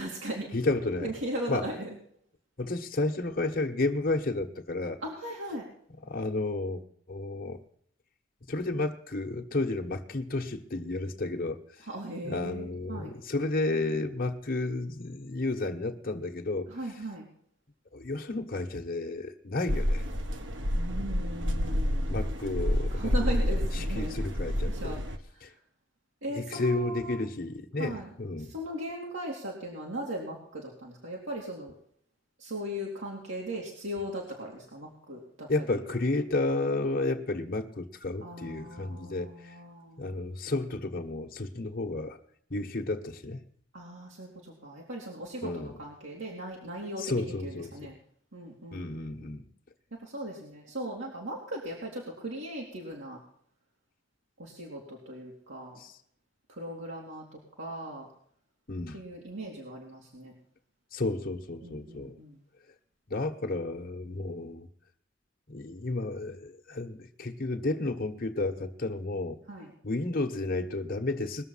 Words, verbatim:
確かに。聞いたことない。聞いたことまあ、ないです。私、最初の会社がゲーム会社だったから、あ、はいはい。あの、おそれで Mac、当時のマッキントッシュって言われてたけど、はあへえ、はの、い。それで Mac ユーザーになったんだけど、はいはい。よその会社でないよね。うーん。Mac を、まあ、ないです支給すね。る会社って。じゃあ、え、育成もその、できるし、ね。うはい。ん。そのゲーム会社っていうのはなぜ Mac だったんですか？やっぱりその、そういう関係で必要だったからですか？ Mac だやっぱけで。クリエイターはやっぱり Mac を使うっていう感じで、ああのソフトとかもそっちの方が優秀だったしね。あ、ああ、そういうことか。やっぱりそのお仕事のうん。関係で内、内容的そうそにっていうんでうそうそう。すかね。うんううんうんうん。んやっぱそうですね。そう、なんか Mac ってやっぱりちょっとクリエイティブなお仕事というか、プログラマーとかうん。うん。っていうイメージはありますね。そうそうそううんうんそうそう。うん。だからもう今結局デルのコンピューター買ったのも はい。Windows でないとダメです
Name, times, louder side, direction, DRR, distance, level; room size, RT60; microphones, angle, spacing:
voice 1, 0.0-0.5 1.0-1.9 5.0-5.6 11.9-13.1 16.7-17.3 20.7-22.1 22.9-24.2 24.7-25.0 26.2-27.2 27.8-28.1 28.4-31.7 32.4-35.5 38.2-40.0 43.7-47.9 48.3-49.1 50.0-53.2 54.4-55.8 56.6-57.2 57.6-58.1 58.9-60.3 61.6-62.4 69.5-69.7, right 1 dB, 90° right, -2 dB, 2.9 m, -38 dB
voice 2, 0.5-1.1 1.5-1.7 2.6-5.0 6.0-6.8 7.1-7.6 8.5-11.9 12.2-16.9 17.9-20.0 22.1-23.4 23.7-25.0 25.4-25.5 26.3-28.6 35.5-39.5 40.0-42.2 42.5-43.5 45.4-45.8 47.0-47.9 48.7-49.5 55.8-56.0 58.7-59.0 60.9-62.2 63.1-64.7 65.5-69.4 69.8-71.4, left 2 dB, 50° left, 3 dB, 1.3 m, -32 dB
sound 1, 19.7-25.2, equal, 70° right, 1.4 m, -29 dB
21.0 x 7.1 x 5.7 m, 0.64 s
head